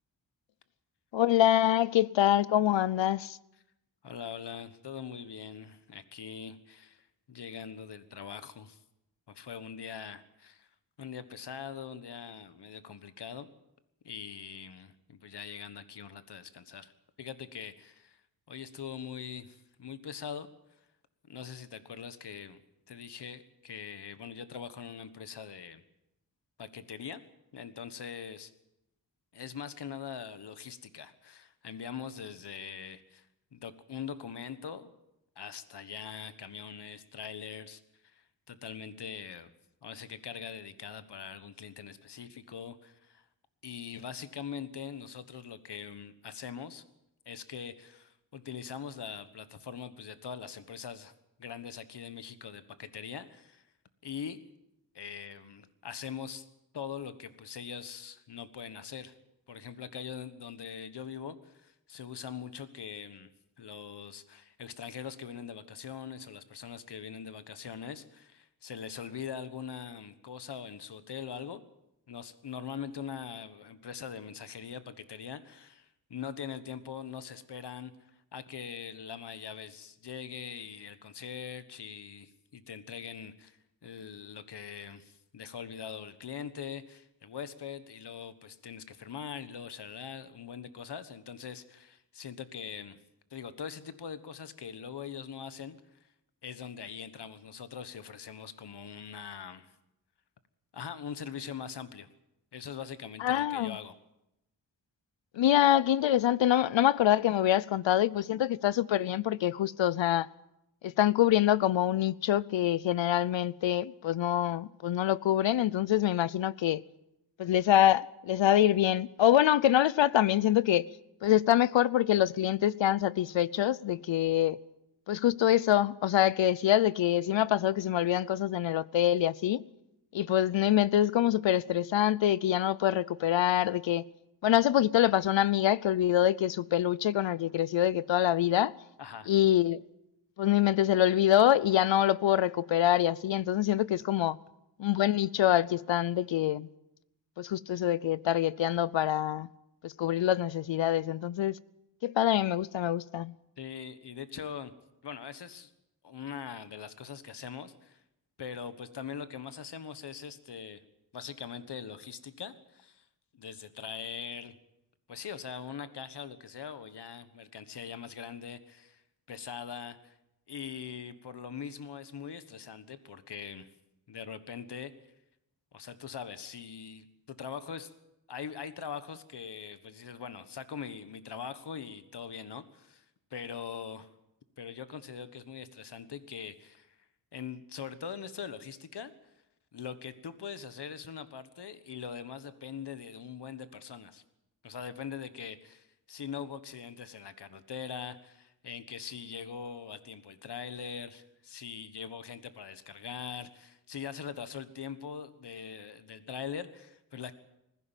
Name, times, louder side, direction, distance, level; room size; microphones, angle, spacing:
voice 1, 1.1-3.4 103.2-103.8 105.4-110.3 110.8-116.8 117.4-120.8 121.2-124.6 125.1-129.6 130.1-134.0 134.4-138.7 139.3-139.8 140.4-144.4 144.8-146.7 147.4-149.5 149.8-151.6 152.0-153.3, left 12 dB, 85° left, 0.7 m, -25 dB
voice 2, 4.0-8.8 9.3-10.7 11.0-13.5 14.0-16.9 17.2-18.2 18.5-20.5 21.3-22.6 22.9-25.8 26.6-27.2 27.5-28.5 29.3-33.3 33.5-34.9 35.4-37.8 38.1-39.5 39.8-43.2 43.6-46.8 47.2-51.1 51.4-53.6 54.0-54.4 54.9-56.5 56.7-59.1 59.5-63.3 63.6-71.6 72.1-77.9 78.3-83.6 83.8-93.0 93.3-95.8 96.4-99.7 100.7-102.1 102.5-103.9 139.0-139.3 153.6-154.7 155.0-155.7 156.0-158.0 158.4-160.8 161.1-163.0 163.3-164.5 165.1-169.0 169.3-170.1 170.5-173.7 174.1-174.9 175.7-177.9 178.3-183.0 183.3-184.1 184.6-187.0 187.3-189.1 189.7-194.2 194.6-207.3, left 7 dB, 65° left, 1.4 m, -42 dB
20.0 x 15.5 x 9.0 m
wide cardioid pair, 105°, 44 cm